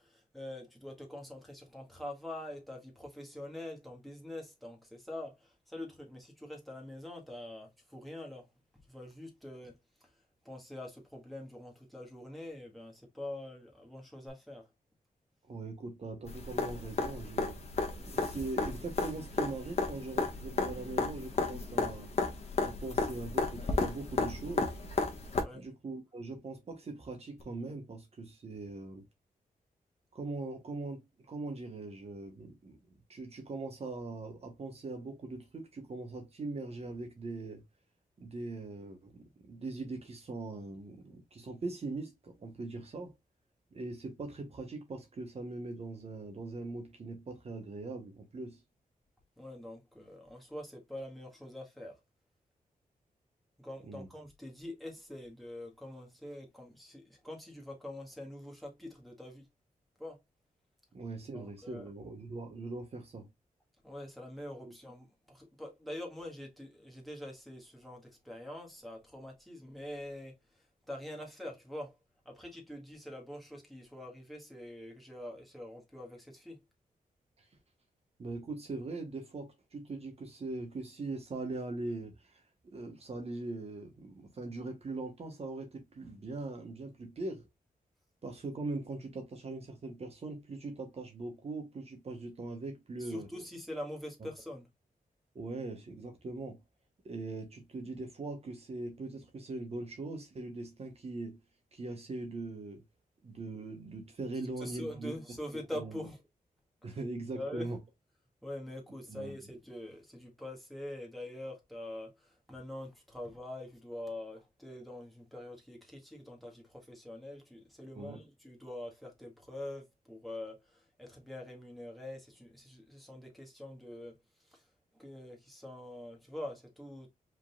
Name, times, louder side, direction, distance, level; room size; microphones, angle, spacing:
voice 1, 0.0-8.5 8.9-9.8 10.5-14.7 25.4-25.6 49.4-52.0 53.6-59.4 60.0-60.2 61.3-61.9 63.8-70.4 70.9-71.9 72.3-76.6 93.0-94.7 104.6-106.2 106.8-107.0 107.3-107.7 108.4-124.2 124.5-124.6 125.0-127.1, left 1 dB, ahead, 1.6 m, -45 dB
voice 2, 15.5-17.6 18.0-22.1 22.6-24.8 25.5-29.0 30.1-32.8 33.1-37.6 38.2-43.1 43.7-48.6 53.9-54.1 60.9-63.3 77.4-77.5 78.2-82.4 82.7-87.5 88.2-93.3 94.2-94.3 95.3-96.6 97.0-101.4 101.7-102.8 103.2-105.1 105.7-106.0 106.8-107.8 109.1-109.4 118.0-118.2, right 3 dB, 45° right, 1.1 m, -41 dB
sound 1, 16.3-25.4 27.4-27.5, left 4 dB, 45° left, 1.2 m, -33 dB
5.0 x 3.8 x 2.2 m
wide cardioid pair, 145°, 15 cm